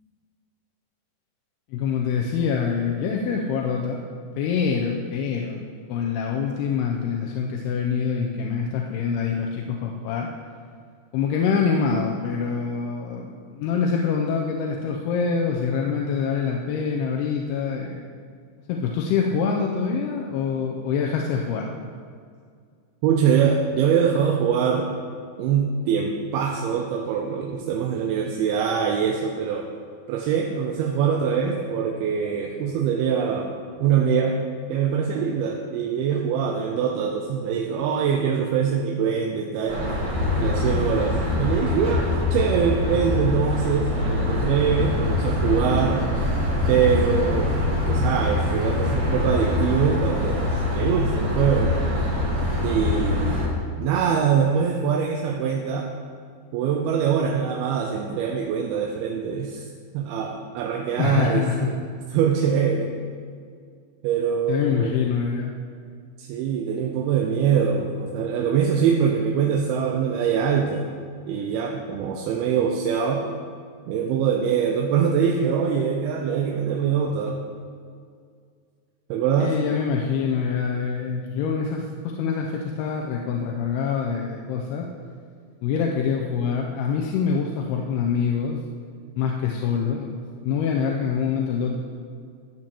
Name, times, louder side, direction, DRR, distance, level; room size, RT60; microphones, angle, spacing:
voice 1, 1.7-4.1 4.4-10.3 11.1-18.1 18.7-21.7 61.0-61.7 64.5-65.6 79.4-84.9 85.6-88.6 89.1-91.8, left 6 dB, 85° left, 0 dB, 2.6 m, -25 dB
voice 2, 23.0-24.9 25.4-29.7 30.1-34.4 34.7-39.9 40.4-46.1 46.7-47.5 47.9-51.8 52.6-53.4 53.8-55.9 56.5-59.6 59.9-61.8 62.1-62.9 64.0-65.0 66.2-70.9 71.3-73.3 73.9-77.4 79.1-79.5, right 7 dB, 85° right, 0 dB, 2.5 m, -23 dB
sound 1, 39.7-53.5, left 2 dB, 50° right, 1.4 m, -24 dB
13.5 x 7.6 x 3.0 m, 2.1 s
omnidirectional pair, 4.5 m